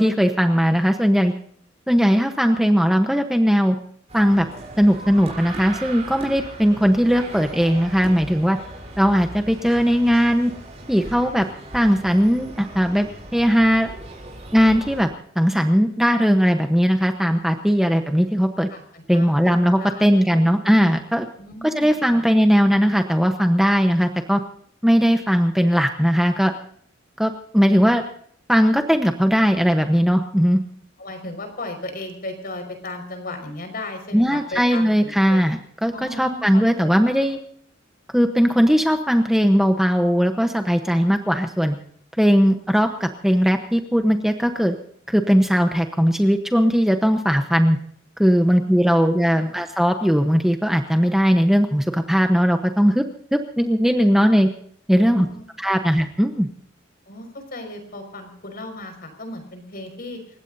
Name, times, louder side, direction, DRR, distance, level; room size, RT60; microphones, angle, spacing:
voice 1, 0.0-1.3 1.9-3.8 4.1-4.5 4.8-8.6 9.0-10.5 10.9-11.5 11.7-13.9 14.5-15.1 15.4-18.7 19.1-21.3 21.6-24.4 24.8-26.5 27.2-28.0 28.5-30.6 34.1-37.4 38.1-41.8 42.2-44.7 45.1-47.8 48.2-53.0 53.3-54.5 54.9-55.3 55.6-56.5, equal, ahead, 5 dB, 1.0 m, -18 dB
sound 1, 4.1-15.1, right 2 dB, 35° right, 6.5 m, -38 dB
voice 2, 18.7-19.5 19.8-20.7 21.4-22.2 31.0-35.5 35.9-37.3 55.0-55.4 55.7-55.8 57.1-60.2, left 2 dB, 50° left, 6 dB, 5.4 m, -36 dB
28.5 x 16.5 x 2.7 m, 0.62 s
head